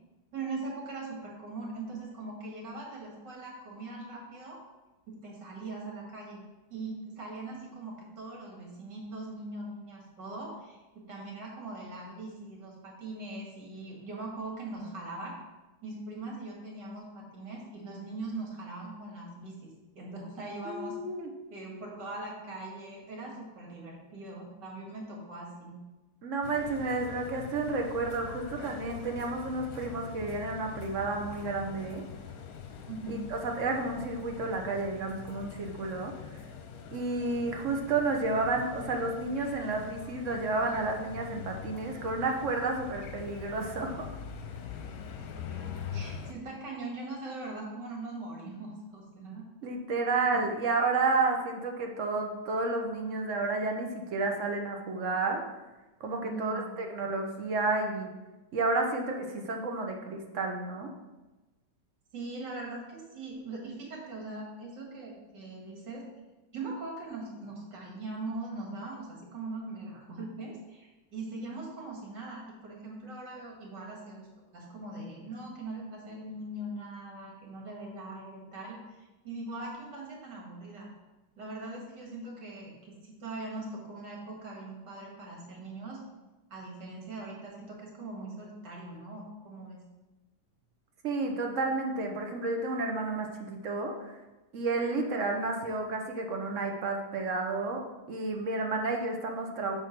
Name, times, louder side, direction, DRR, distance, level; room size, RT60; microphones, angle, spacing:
voice 1, 0.3-4.6 5.1-6.4 6.7-10.8 11.1-15.3 15.8-21.0 21.5-25.8 32.9-33.2 45.2-45.3 45.9-49.5 50.5-50.6 56.2-56.8 62.1-66.0 66.5-74.3 74.5-80.9 81.4-86.0 86.5-89.8, right 2 dB, 75° right, -2 dB, 2.5 m, -41 dB
voice 2, 20.6-21.3 26.2-32.0 33.1-36.1 36.9-44.1 49.6-55.4 56.0-58.1 58.5-60.9 91.0-94.1 94.5-99.8, right 3 dB, 50° right, 2 dB, 1.2 m, -31 dB
sound 1, 26.4-46.3, left 7 dB, 65° left, 1.1 m, -43 dB
7.9 x 3.7 x 5.9 m, 1.1 s
omnidirectional pair, 1.9 m